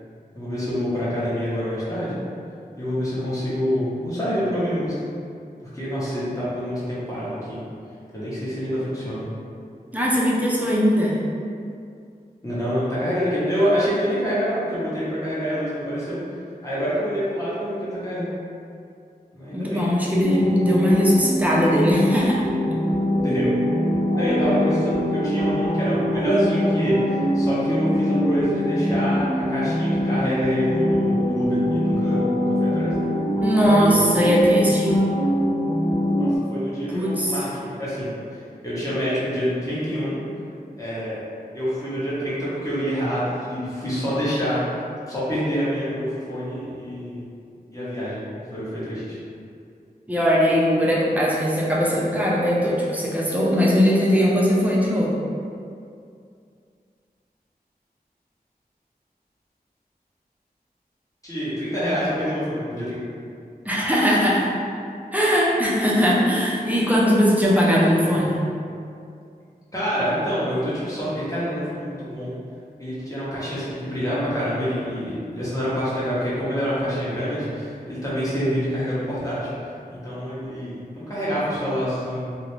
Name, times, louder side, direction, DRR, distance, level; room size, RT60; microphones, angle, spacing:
voice 1, 0.3-2.2 2.8-4.9 5.6-7.6 8.1-9.3 12.4-16.2 16.6-18.3 19.3-19.8 23.1-23.5 24.2-32.9 33.6-34.2 36.2-40.2 40.8-41.2 41.5-47.2 47.7-48.2 48.5-49.2 61.2-63.0 69.7-72.3 72.8-82.4, equal, 20° left, -10 dB, 1.0 m, -26 dB
voice 2, 9.9-11.2 19.5-22.4 33.4-35.0 36.9-37.4 50.1-55.1 63.6-64.5 65.1-68.4, equal, 10° right, -5 dB, 0.5 m, -20 dB
sound 1, 20.2-36.4, equal, 55° left, 0.8 m, -23 dB
2.5 x 2.1 x 3.0 m, 2.4 s
wide cardioid pair, 60°, 17 cm